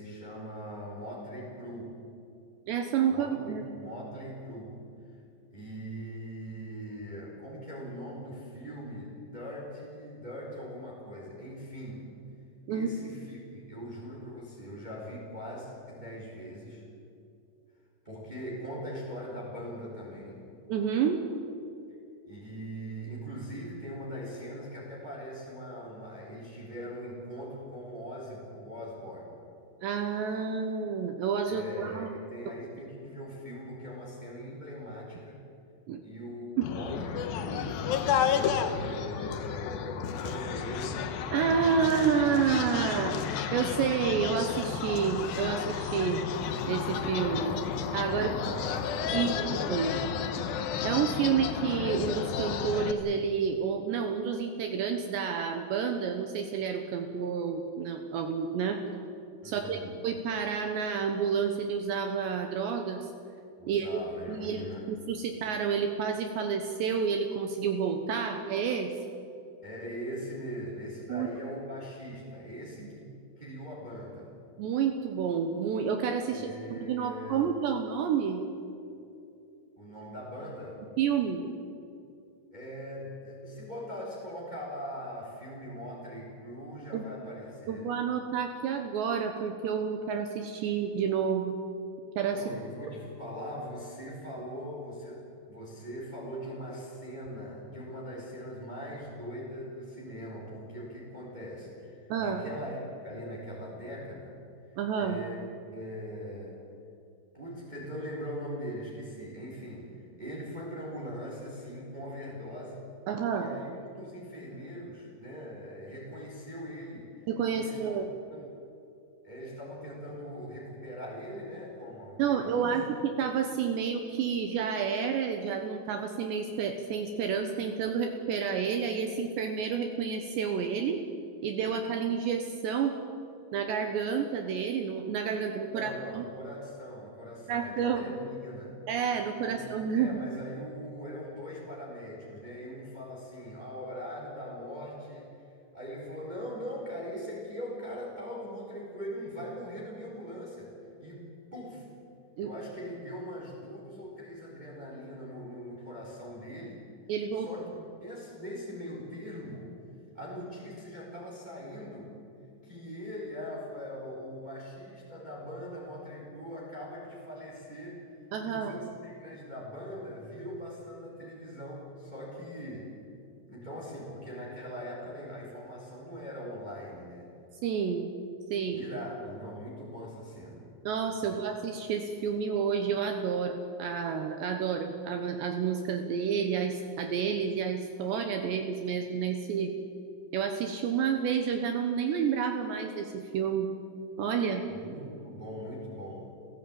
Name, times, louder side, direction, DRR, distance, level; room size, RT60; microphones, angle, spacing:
voice 1, 0.0-2.0 3.1-4.8 5.5-12.1 12.7-16.8 18.0-20.5 22.2-29.3 31.4-35.4 36.0-37.9 38.8-41.1 47.2-47.7 48.1-50.5 59.4-60.0 63.6-64.9 69.6-74.3 76.3-77.5 79.8-80.8 82.5-87.9 92.3-104.4 104.7-106.6 107.3-112.8 113.3-117.1 117.5-118.0 118.3-118.6 119.2-122.8 135.6-138.8 139.5-145.5 145.7-150.7 151.0-151.9 152.4-156.9 157.3-159.7 160.1-162.2 162.6-173.0 173.5-177.3 178.7-180.7 181.2-181.4 194.7-196.3, equal, 10° right, -3 dB, 3.4 m, -41 dB
voice 2, 2.7-3.6 12.7-12.9 20.7-21.2 29.8-32.1 32.5-32.6 35.9-36.0 36.6-36.7 41.3-43.2 43.5-46.2 46.7-47.5 47.9-48.3 49.1-49.3 49.7-49.9 50.8-58.8 59.4-63.1 63.7-63.9 64.3-68.9 71.1-71.3 72.8-72.9 74.6-78.4 81.0-81.4 86.9-87.0 87.7-91.6 92.2-92.4 102.1-102.4 104.8-105.2 113.1-113.5 117.3-118.1 122.2-131.0 131.4-133.0 133.5-136.3 137.5-138.1 138.9-140.2 152.4-152.5 157.1-157.5 168.3-168.7 177.6-178.1 178.5-178.8 180.8-189.7 190.3-193.7 194.2-194.6, right 7 dB, 70° right, 5 dB, 3.1 m, -29 dB
sound 1, 36.6-52.9, left 8 dB, 75° left, 2.1 m, -32 dB
29.5 x 16.0 x 8.8 m, 2.6 s
omnidirectional pair, 5.9 m